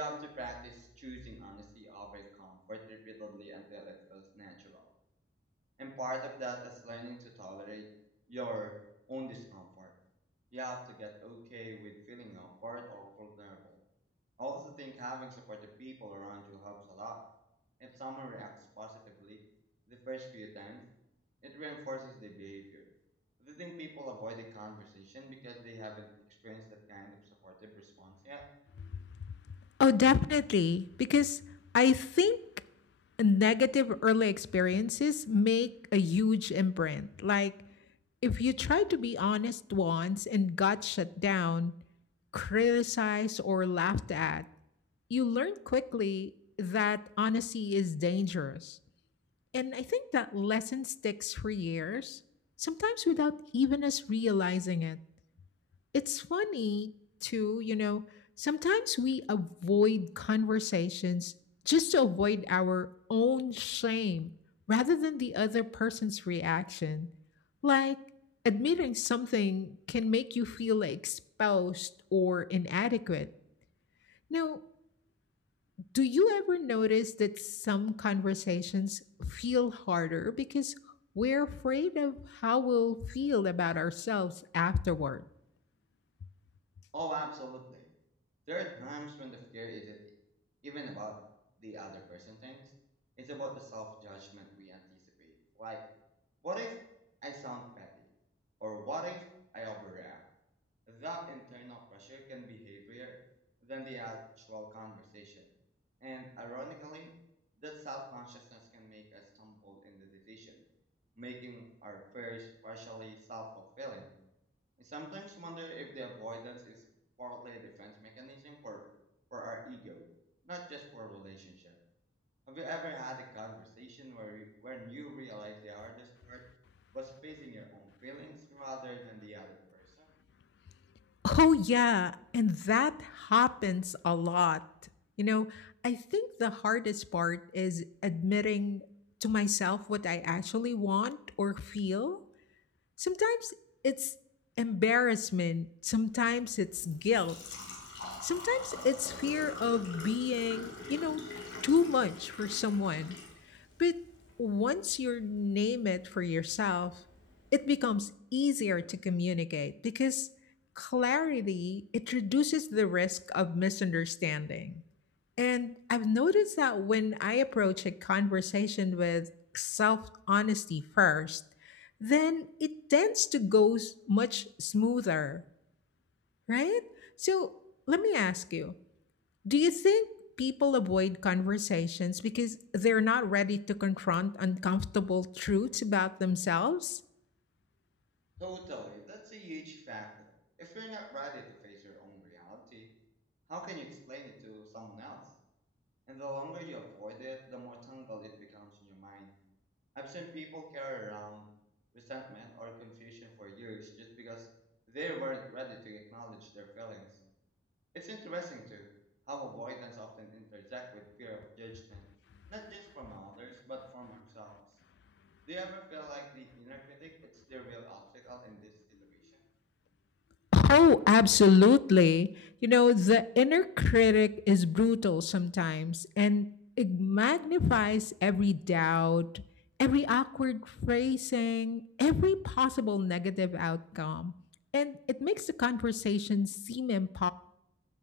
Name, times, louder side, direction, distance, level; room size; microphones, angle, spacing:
voice 1, 0.0-4.8 5.8-7.8 8.3-8.7 9.1-9.9 10.5-13.8 14.4-17.2 17.8-18.5 18.8-19.4 19.9-20.8 21.4-22.8 23.4-26.1 26.4-26.6 26.9-27.2 27.4-28.4 86.9-87.9 88.5-90.0 90.6-91.1 91.6-92.6 93.2-95.8 96.4-96.7 97.2-98.0 98.6-99.2 99.5-100.2 100.9-103.2 103.6-105.5 106.0-107.1 107.6-110.6 111.2-114.1 114.8-116.8 117.2-118.8 119.3-120.0 120.4-121.7 122.5-126.4 126.9-130.1 188.4-190.3 190.6-192.9 193.5-195.2 196.1-199.3 200.0-201.5 201.9-204.5 204.9-207.1 207.9-208.8 209.3-212.0 212.5-214.6 215.5-218.7 219.1-219.2, right 1 dB, 40° right, 2.1 m, -45 dB
voice 2, 29.8-31.4 31.7-32.4 33.2-37.5 38.2-41.7 42.3-44.4 45.1-46.3 46.6-48.8 49.5-52.2 52.6-55.0 55.9-56.9 57.2-58.0 58.4-61.3 61.7-64.3 64.7-67.1 67.6-68.0 68.4-73.3 74.3-74.6 75.9-80.7 81.2-85.2 131.2-134.6 135.2-138.9 139.2-142.2 143.0-143.5 143.8-144.1 144.6-147.4 148.2-151.2 151.6-153.2 153.8-153.9 154.4-156.9 157.5-160.3 160.8-164.8 165.4-169.3 169.5-170.0 170.3-171.4 172.0-175.4 176.5-176.8 177.2-177.5 177.9-178.7 179.4-187.0 220.5-229.4 229.8-234.3 234.7-237.3, left 6 dB, 65° left, 0.3 m, -29 dB
Engine / Trickle dribble / Fill (with liquid), 146.1-158.0, left 2 dB, 85° left, 2.6 m, -47 dB
14.5 x 7.2 x 3.7 m
head